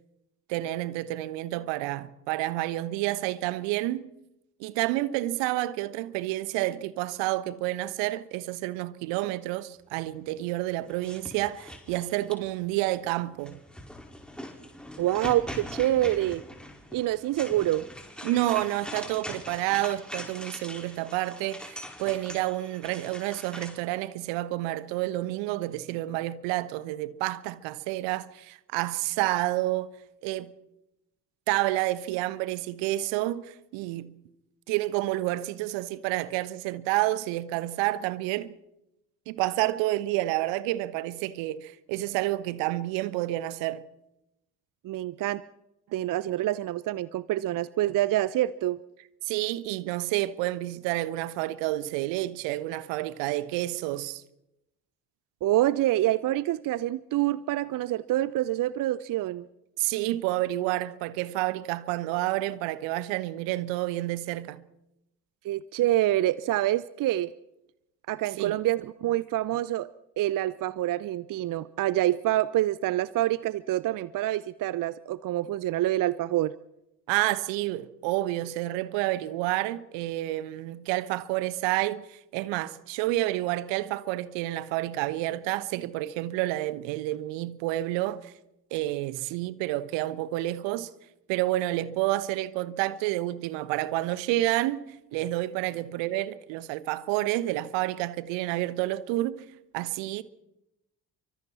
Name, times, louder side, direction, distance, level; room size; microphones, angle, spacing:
voice 1, 0.5-4.1 4.6-13.6 18.2-29.9 30.2-30.5 31.5-34.1 34.7-38.5 39.3-43.8 49.2-54.2 59.8-64.6 68.4-68.6 77.1-88.3 88.7-90.9 91.3-99.4 99.7-100.2, right 16 dB, 60° right, 1.3 m, -29 dB
sound 1, 10.9-12.6 13.4-23.8, left 1 dB, ahead, 4.9 m, -42 dB
voice 2, 15.0-16.4 16.9-17.9 44.8-45.4 45.9-48.8 55.4-59.5 65.4-67.3 68.1-69.9 70.2-76.5, right 14 dB, 40° right, 0.7 m, -26 dB
29.5 x 24.5 x 4.3 m
figure-of-eight pair, 50°, 49 cm